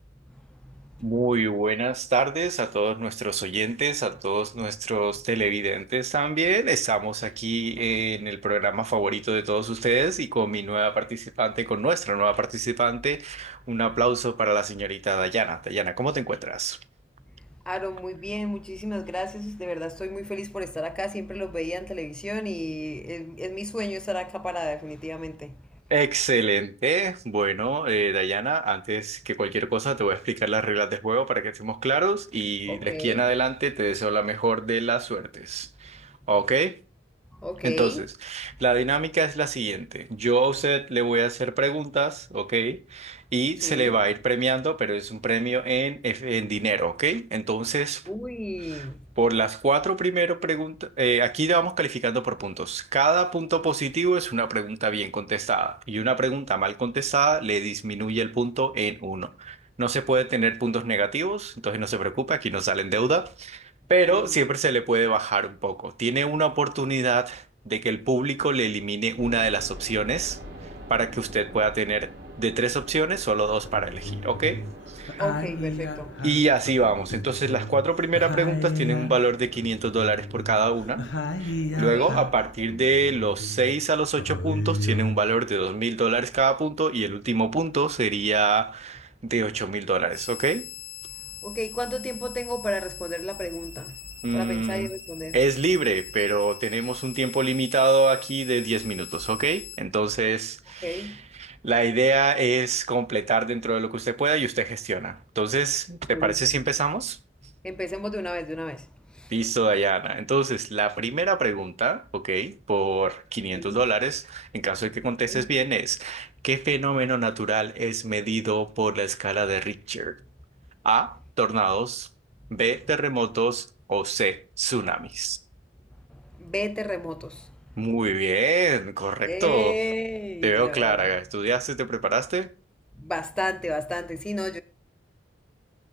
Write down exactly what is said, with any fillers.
Muy buenas tardes a todos nuestros oyentes, a todos nuestros televidentes también. Estamos aquí en el programa favorito de todos ustedes y con mi nueva participante, con nuestra nueva participante. Un aplauso para la señorita Dayana. Dayana, ¿cómo te encuentras? Aaron, muy bien, muchísimas gracias. De verdad estoy muy feliz por estar acá. Siempre los veía en televisión y es, es mi sueño estar acá parada, definitivamente. Excelente. Bueno, eh, Dayana, antes que cualquier cosa te voy a explicar las reglas del juego para que estemos claros y Ok, de aquí en adelante te deseo la mejor de las suertes. ¿Ok? ok, Entonces, la dinámica es la siguiente. Yo a usted le voy a hacer preguntas, ¿ok? Y se le va sí. a ir premiando, pero es un premio en, en dinero, ¿ok? Entonces, Uy, por las cuatro primeras preguntas, eh, aquí vamos calificando por puntos. Cada punto positivo es una pregunta bien contestada y una pregunta mal contestada le disminuye el punto en uno. No se puede tener puntos negativos, entonces no se preocupe, aquí no salen deuda, pero mm, siempre se le puede bajar un poco. Tiene una oportunidad de que el público le elimine una de las opciones para que usted pueda tener de tres opciones, solo dos para elegir, ¿ok? ok, Ay, perfecto. Y ay, así vamos. Entonces las cuatro primeras preguntas tienen un ay, valor de quinientos dólares por cada una. ay, Luego, a partir de los seis a los ocho puntos, tienen un valor de dos mil dólares cada punto y el último punto sería de ocho mil dólares, ¿ok? Ok, ¿cuánto tiempo tengo para responder la pregunta? Para pensar y Mm, responder. es libre, pero tenemos un tiempo limitado aquí de diez minutos, ¿ok? Entonces, Ok, la idea es completar dentro de lo que usted pueda y usted gestiona. Entonces, ¿te parece listo. si empezamos? Empecemos de una vez, de una vez. Listo, Dayana. Entonces, la primera pregunta, ¿ok? Por quinientos Listo. dólares, en caso de que contestes Ok. bien, es, ¿qué fenómeno natural es medido por la escala de Richter? A, tornados, B, terremotos o C, tsunamis. B, terremotos. Muy bien, correcto. Te ¡Ey! veo clara. ¿Estudiaste, te preparaste? Bastante, bastante. Sí, no, yo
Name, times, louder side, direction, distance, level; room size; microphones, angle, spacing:
voice 1, 1.0-16.8 25.9-36.7 37.6-48.0 48.6-48.9 49.2-70.4 70.9-72.1 72.4-74.6 74.9-75.2 76.2-81.1 81.4-90.6 94.2-94.9 95.3-101.1 101.4-107.2 109.3-120.1 120.8-122.1 122.5-125.4 127.8-129.8 130.4-132.5, right 4 dB, 40° right, 0.8 m, -25 dB
voice 2, 17.7-25.6 32.7-33.3 37.4-38.0 43.6-44.0 48.1-49.0 64.1-64.3 75.2-76.2 81.7-82.2 91.4-94.0 94.3-95.4 100.8-101.2 106.1-106.4 107.6-108.9 109.1-109.3 113.5-113.8 115.3-115.5 126.1-127.5 129.3-131.0 133.0-134.6, left 1 dB, 5° left, 0.6 m, -32 dB
sound 1, 69.2-82.6, equal, 60° right, 5.5 m, -44 dB
sound 2, 73.5-74.8 75.1-77.8 78.1-82.4 82.7-83.8 84.2-85.3, left 1 dB, 85° left, 1.3 m, -31 dB
sound 3, 90.1-99.8, left 12 dB, 60° left, 5.1 m, -41 dB
16.0 x 6.8 x 4.2 m
head